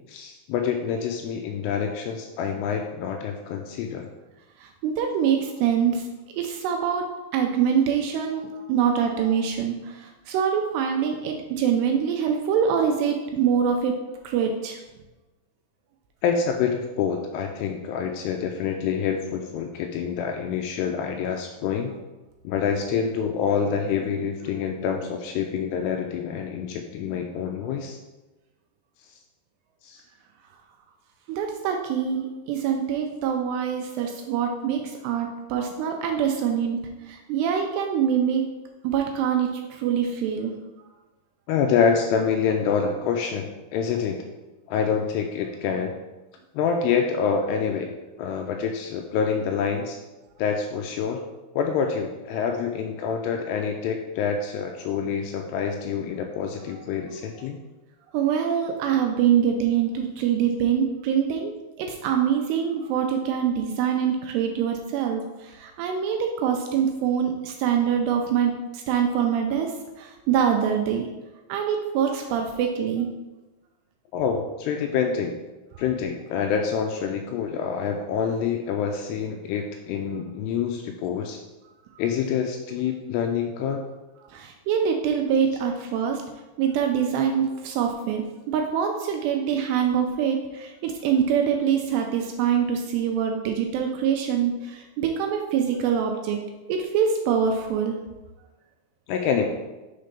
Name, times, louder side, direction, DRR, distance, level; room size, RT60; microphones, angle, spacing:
voice 1, 0.1-4.1 16.2-21.9 22.4-28.0 29.8-30.0 41.5-44.2 44.7-45.9 46.5-47.9 48.2-50.0 50.4-51.2 51.5-57.6 74.1-75.3 75.8-81.4 82.0-83.8 99.1-99.5, left 6 dB, 85° left, 3 dB, 2.4 m, -26 dB
voice 2, 4.6-6.1 6.3-7.1 7.3-14.0 14.2-14.8 31.3-38.5 38.8-40.6 58.1-61.5 61.8-71.1 71.5-73.1 84.3-86.2 86.6-96.4 96.7-98.0, right 8 dB, 80° right, 3 dB, 2.5 m, -24 dB
6.7 x 4.0 x 5.1 m, 1.1 s
omnidirectional pair, 5.2 m